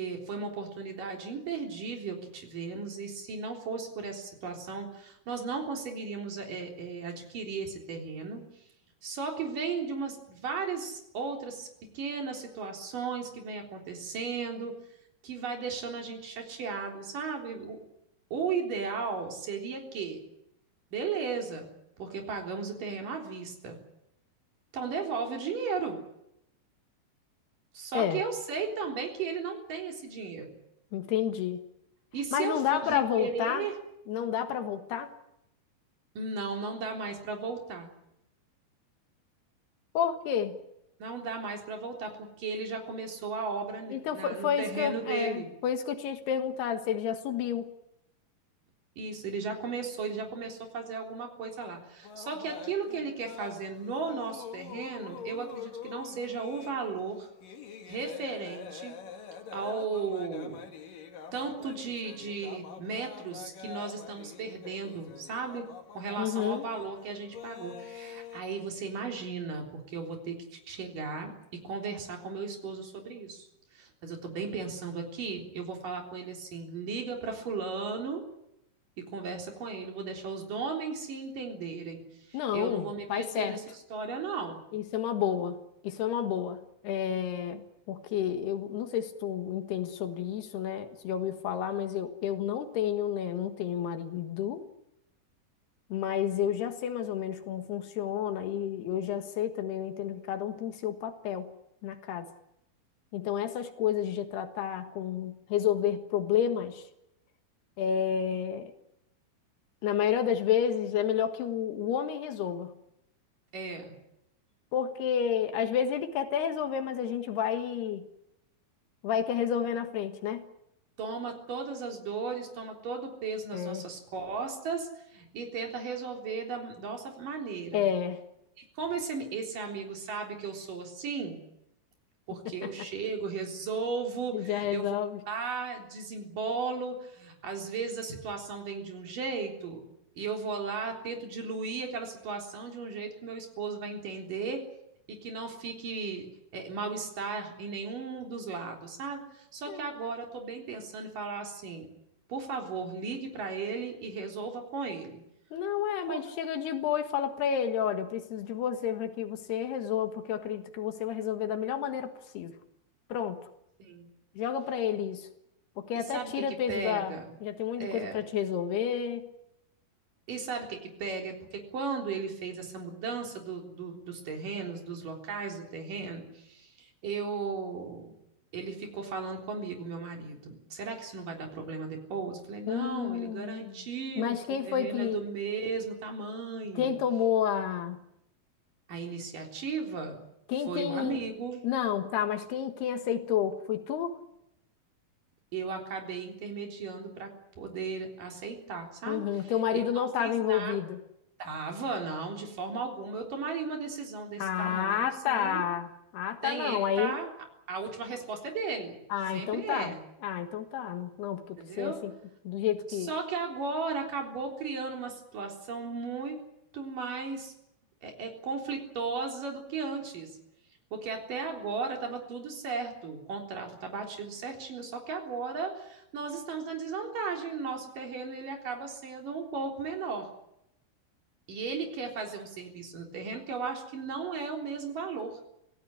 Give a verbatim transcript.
foi uma oportunidade imperdível que tivemos, e se não fosse por essa situação, nós não conseguiríamos é, é, adquirir esse terreno. Só que vem de umas, várias outras pequenas situações que vem acontecendo, que vai deixando a gente chateado, sabe? O, o ideal seria que, beleza, porque pagamos o terreno à vista, então devolve o dinheiro. Só é. que eu sei também que ele não tem esse dinheiro. Entendi. E Mas não dá para voltar? Querer... Não dá para voltar? Não, não dá mais para voltar. Por quê? Não dá mais para voltar, porque ele já começou a obra então, foi, no foi terreno isso que eu, dele. É, foi isso que eu tinha te perguntado, se ele já subiu. Isso, ele já começou, ele já começou a fazer alguma coisa lá. Só que aquilo que ele quer fazer no nosso terreno, eu acredito que não seja o valor referente ao tanto de, de metros que nós estamos perdendo, sabe? Com relação uhum. ao valor que a gente pagou. Aí você imagina, porque eu vou ter que chegar e conversar com meu esposo sobre isso. Mas eu tô bem pensando aqui, eu vou falar com ele assim, liga para fulano e conversa com ele, vou deixar os homens se entenderem. Não, eu não vou me meter nessa história, não. Isso é uma boa, isso é uma boa. É, porque eu não sei se tu entende sobre isso, né? Se já ouviu falar, mas eu, eu não tenho, né? Não tenho marido, mas eu já sei mais ou menos como funciona e eu já sei também, eu entendo que cada um tem seu papel na casa. Então essas coisas de tratar com resolver problemas, é, na maioria das vezes é melhor que o, o homem resolva. É. Porque às vezes ele quer até resolver, mas a gente vai vai quer resolver na frente, né? Toma todas as dores, toma todo o peso nas é. nossas costas e tenta resolver da nossa maneira. É. E como esse, esse amigo sabe que eu sou assim, porque eu chego, resolvo, Já eu resolve. vou lá, desembolo, às vezes a situação vem de um jeito e eu vou lá, tento diluir aquela situação de um jeito que meu esposo vai entender e que não fique é, mal-estar em nenhum dos lados, sabe? Só que agora eu tô bem pensando em falar assim, por favor, ligue para ele e resolva com ele. Não é, mas chega de boa e fala para ele, olha, eu preciso de você para que você resolva, porque eu acredito que você vai resolver da melhor maneira possível. Pronto. Sim. Joga para ele isso. Porque e até tira peso da... Já tem muita é... coisa para te resolver. E sabe o que que pega? É porque quando ele fez essa mudança do, do, dos terrenos, dos locais do terreno, eu... ele ficou falando comigo, meu marido. Será que isso não vai dar problema depois? Eu falei, não, ele garantiu. Mas quem foi que... é do mesmo tamanho. Quem tomou a... A iniciativa quem, foi quem... um amigo. Não, tá, mas quem, quem aceitou? Foi tu? Eu acabei intermediando para poder aceitar, sabe? Uhum. Teu marido não estava envolvido? Tava, não, de forma alguma. Eu tomaria uma decisão desse ah, tamanho. Tá. Ah, tá. Não, aí... Tá... A última resposta é dele. Ah, então tá. É. Ah, então tá. Não, porque eu pensei assim, do jeito que... Só que agora acabou criando uma situação muito mais é, é, conflitosa do que antes. Porque até agora estava tudo certo. O contrato está batido certinho. Só que agora nós estamos na desvantagem. O nosso terreno ele acaba sendo um pouco menor. E ele quer fazer um serviço no terreno que eu acho que não é o mesmo valor.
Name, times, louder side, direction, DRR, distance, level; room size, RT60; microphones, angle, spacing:
voice 1, 0.0-8.4 9.0-11.7 11.9-14.8 15.2-17.8 18.3-20.2 20.9-21.7 22.0-23.8 24.7-26.0 27.7-30.5 32.1-33.8 36.2-37.9 41.0-45.5 49.0-57.3 57.9-59.0 59.5-60.6 61.3-65.7 65.9-73.5 73.7-78.2 79.1-82.0 82.3-84.6 113.5-113.9 121.0-127.9 128.6-131.4 132.3-135.0 135.3-139.9 140.2-144.6 145.1-146.3 146.5-151.9 152.3-155.2 156.1-156.2 163.8-164.1 166.1-166.3 166.7-167.3 167.8-168.2 170.3-178.1 178.5-184.4 184.6-187.0 188.9-190.2 190.7-191.6 195.5-197.3 197.6-200.8 201.4-205.7 206.4-207.3 207.7-209.0 209.3-210.0 211.6-212.0 212.9-216.4 216.7-217.5 218.0-220.4 220.9-230.3 231.5-235.4, right 5 dB, 55° right, 2 dB, 5.2 m, -36 dB
voice 2, 30.9-31.7 32.3-33.7 34.1-35.1 40.0-40.6 43.9-47.7 66.2-66.7 82.3-83.6 84.7-94.6 95.9-101.5 101.8-102.3 103.1-106.8 107.8-108.7 109.8-112.7 114.7-118.1 119.0-120.4 123.5-123.9 127.7-128.2 132.5-132.7 134.3-135.2 149.7-149.9 155.5-162.5 163.1-163.4 164.4-165.3 165.8-169.3 182.7-183.8 184.2-185.2 186.8-188.0 190.5-191.2 191.6-194.2 199.1-201.0 204.4-207.2 209.1-209.9 210.2-212.1 212.5-213.1, left 9 dB, 85° left, 7 dB, 3.6 m, -30 dB
sound 1, 52.0-68.4, left 8 dB, 60° left, 3.3 m, -45 dB
26.0 x 17.0 x 10.0 m, 0.83 s
omnidirectional pair, 4.6 m